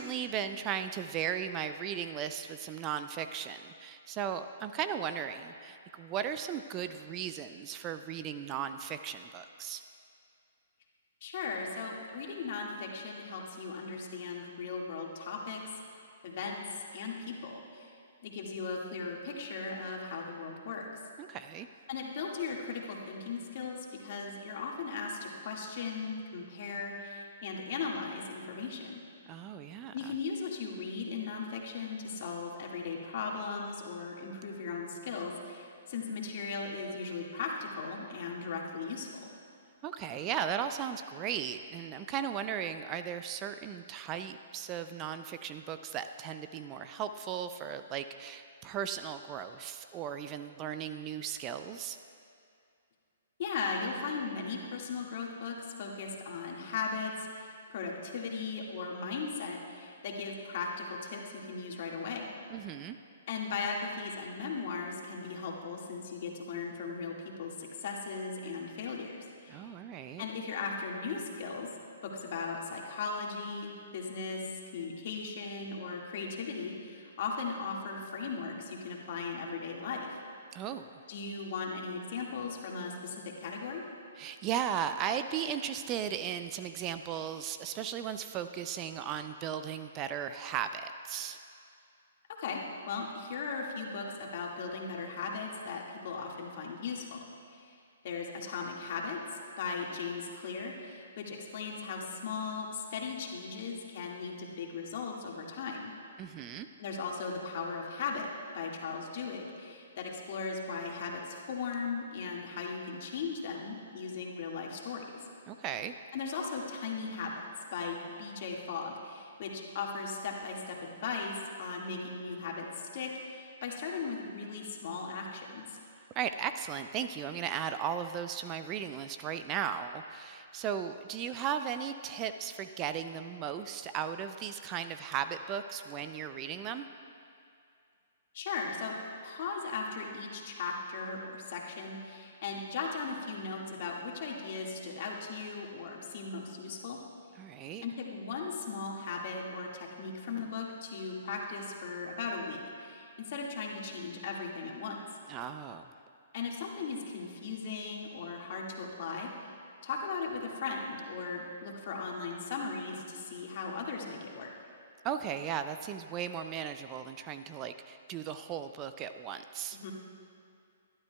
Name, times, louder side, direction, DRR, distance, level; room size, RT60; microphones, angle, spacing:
voice 1, 0.0-9.8 21.2-21.7 29.3-29.9 39.8-52.0 62.5-63.0 69.5-70.2 80.5-80.9 84.2-91.4 106.2-106.7 115.5-115.9 126.1-136.9 147.4-147.8 155.3-155.9 165.0-169.9, right 9 dB, 30° right, 10 dB, 0.4 m, -36 dB
voice 2, 11.2-15.6 16.2-17.9 18.2-20.9 21.9-29.0 29.9-39.3 53.4-62.3 63.3-69.7 70.2-71.7 72.0-80.2 81.1-83.9 92.4-97.8 98.0-99.2 99.6-105.9 106.8-115.2 116.1-117.3 117.7-125.8 138.3-139.0 139.2-147.0 147.8-155.0 156.3-159.5 159.8-164.5 169.8-169.9, left 4 dB, 55° left, -1 dB, 1.9 m, -38 dB
21.5 x 12.0 x 2.3 m, 2.4 s
hypercardioid pair, 130°, 0 cm